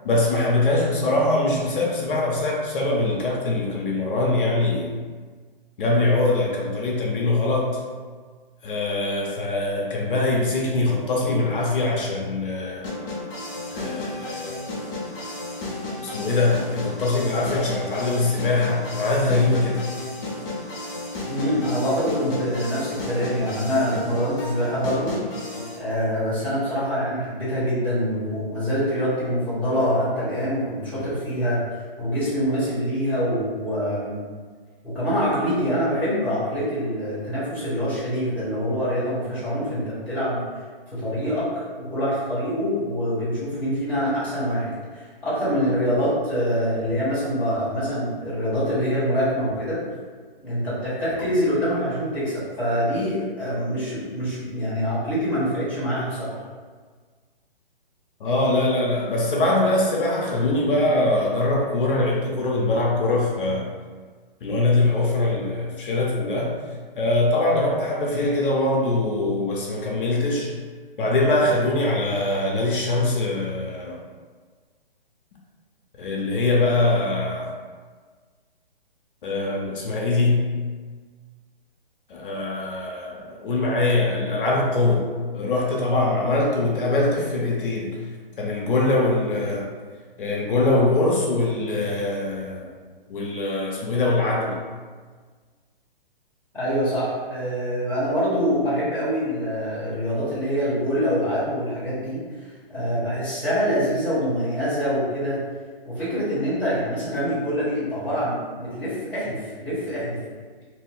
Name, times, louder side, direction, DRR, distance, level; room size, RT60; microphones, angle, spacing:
voice 1, 0.0-4.9 5.8-7.8 8.6-12.9 13.7-14.6 16.0-19.8 58.2-63.7 64.4-66.6 67.0-70.5 71.0-74.0 76.0-77.5 79.2-80.5 82.1-88.0 88.4-89.7 90.2-92.7 93.1-94.6, left 2 dB, 65° left, -2 dB, 0.7 m, -22 dB
sound 1, 12.8-25.8, left 2 dB, 25° left, 0.6 m, -33 dB
voice 2, 21.3-25.2 25.8-31.6 32.0-34.2 34.8-40.4 40.9-49.8 50.4-56.4 96.5-102.2 102.7-105.4 105.8-110.2, equal, 5° left, -11 dB, 1.1 m, -25 dB
2.6 x 2.1 x 3.8 m, 1.5 s
hypercardioid pair, 145°, 29 cm